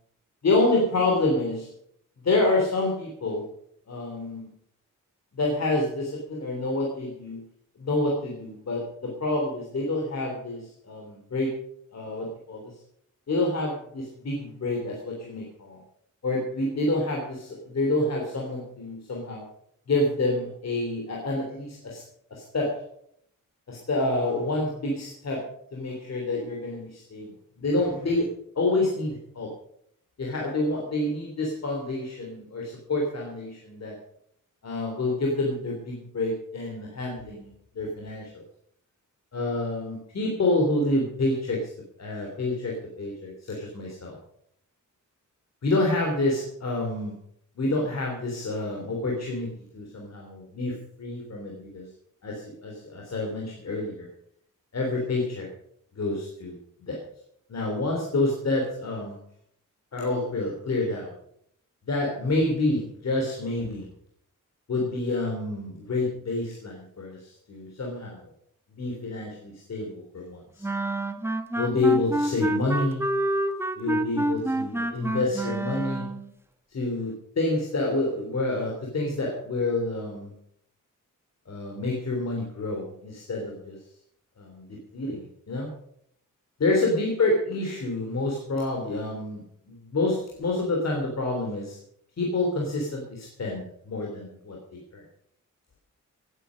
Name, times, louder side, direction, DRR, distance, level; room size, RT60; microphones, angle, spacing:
voice 1, 0.4-1.7 2.2-3.5 3.9-4.5 5.3-7.4 7.8-11.5 11.9-12.7 13.3-15.8 16.2-19.4 19.9-22.0 22.3-22.7 23.7-25.4 25.7-27.3 27.6-28.3 28.5-29.5 30.2-33.9 34.6-37.5 37.7-38.3 39.3-41.6 42.0-44.1 45.6-47.1 47.6-51.9 52.2-54.1 54.7-55.5 56.0-56.6 56.9-57.0 57.5-59.2 59.9-61.1 61.9-63.8 64.7-68.3 68.8-70.7 71.6-73.0 73.8-76.1 76.7-80.3 81.5-83.8 84.4-84.6 84.9-85.7 86.6-89.4 89.7-91.8 92.2-95.0, left 2 dB, 55° left, -1 dB, 3.4 m, -28 dB
sound 1, 70.6-76.3, right 1 dB, 10° right, 1.1 m, -28 dB
18.5 x 9.1 x 6.4 m, 0.70 s
wide cardioid pair, 150°, 32 cm